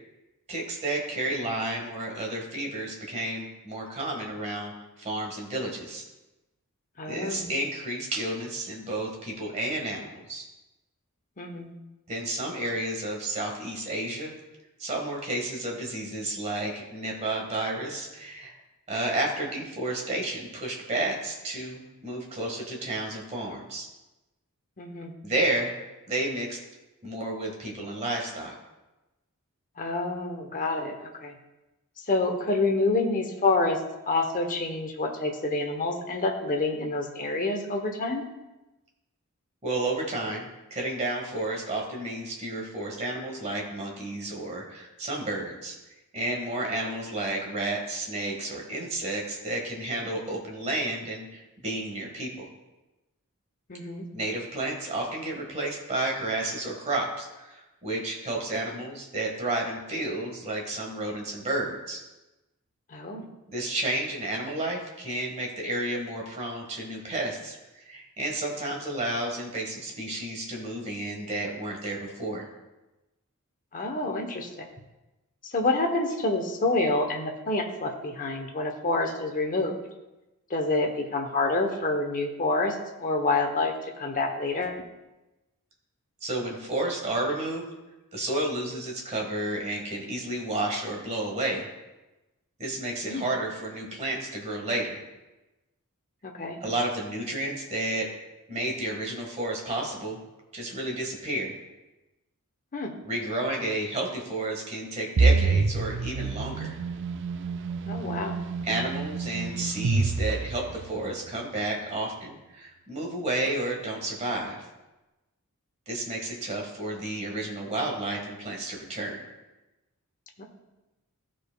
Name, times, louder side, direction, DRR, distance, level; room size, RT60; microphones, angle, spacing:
voice 1, 0.5-6.0 7.0-10.4 12.1-14.3 14.8-18.6 18.9-23.9 25.2-25.7 26.1-26.6 27.0-28.5 39.6-45.7 46.1-52.5 54.1-62.0 63.5-72.5 86.2-87.6 88.1-91.7 92.6-95.0 96.6-98.1 98.5-100.2 100.5-101.5 103.0-106.8 108.7-114.6 115.9-119.2, right 1 dB, 30° right, 0 dB, 1.5 m, -31 dB
voice 2, 7.0-7.5 11.4-11.7 24.8-25.1 29.8-31.3 32.1-33.8 34.1-38.2 53.7-54.0 62.9-63.2 73.7-74.5 75.5-79.7 80.5-82.7 83.0-84.8 93.0-93.3 96.2-96.6 102.7-102.9 107.9-108.4 120.4-120.5, left 2 dB, 40° left, 3 dB, 0.9 m, -27 dB
sound 1, 105.2-111.1, right 4 dB, 55° right, 0.4 m, -27 dB
14.5 x 5.0 x 2.3 m, 1.0 s
head